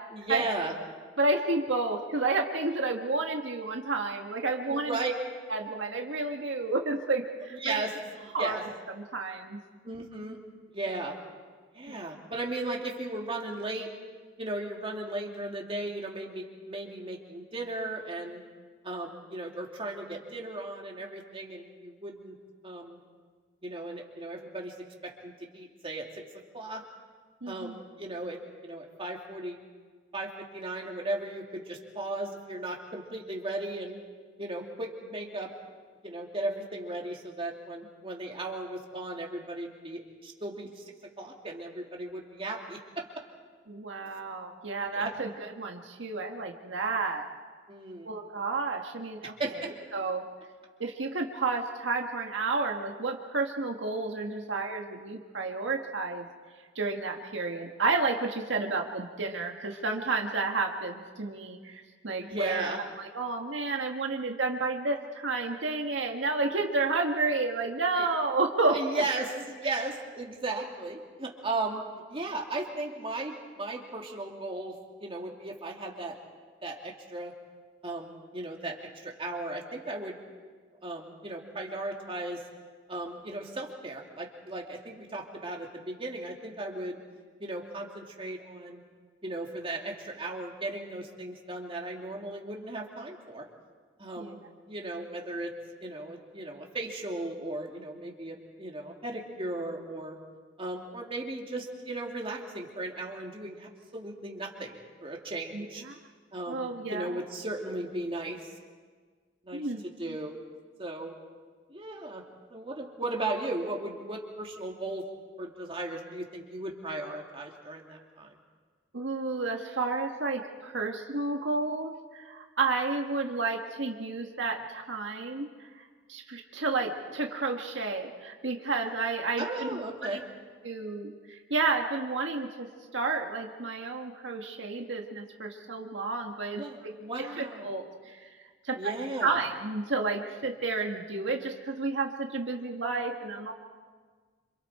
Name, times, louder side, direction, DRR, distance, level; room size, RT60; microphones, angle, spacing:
voice 1, 0.1-0.7 4.7-5.1 7.6-7.9 8.2-8.6 9.8-10.4 10.7-11.2 11.7-13.9 14.4-18.4 18.8-22.3 22.6-23.0 23.6-24.7 25.0-26.1 26.5-26.8 27.5-29.6 30.1-34.0 34.4-35.5 36.0-40.8 41.2-43.0 44.9-45.2 47.7-48.2 49.2-49.7 62.1-62.8 67.9-68.1 68.7-74.7 75.0-76.2 76.6-77.3 77.8-80.2 80.8-82.4 82.9-87.0 87.4-88.8 89.2-93.5 94.0-95.5 95.8-100.2 100.6-105.8 106.3-108.4 109.4-110.3 110.8-111.1 111.7-112.2 112.5-115.1 115.4-118.3 129.4-130.2 136.6-137.7 138.8-139.4, right 2 dB, 30° right, 0 dB, 2.7 m, -36 dB
voice 2, 1.2-5.0 5.5-7.8 8.3-8.6 8.9-9.6 27.4-27.8 43.7-47.2 48.0-49.3 49.9-50.2 50.8-56.2 56.7-69.0 94.2-94.4 105.5-106.0 106.5-107.2 109.5-110.2 118.9-125.5 125.8-125.9 126.1-130.2 130.6-132.7 132.9-136.9 137.2-138.3 138.6-138.8 139.2-143.5, right 3 dB, 85° right, 2 dB, 1.7 m, -31 dB
27.0 x 27.0 x 4.4 m, 1.5 s
head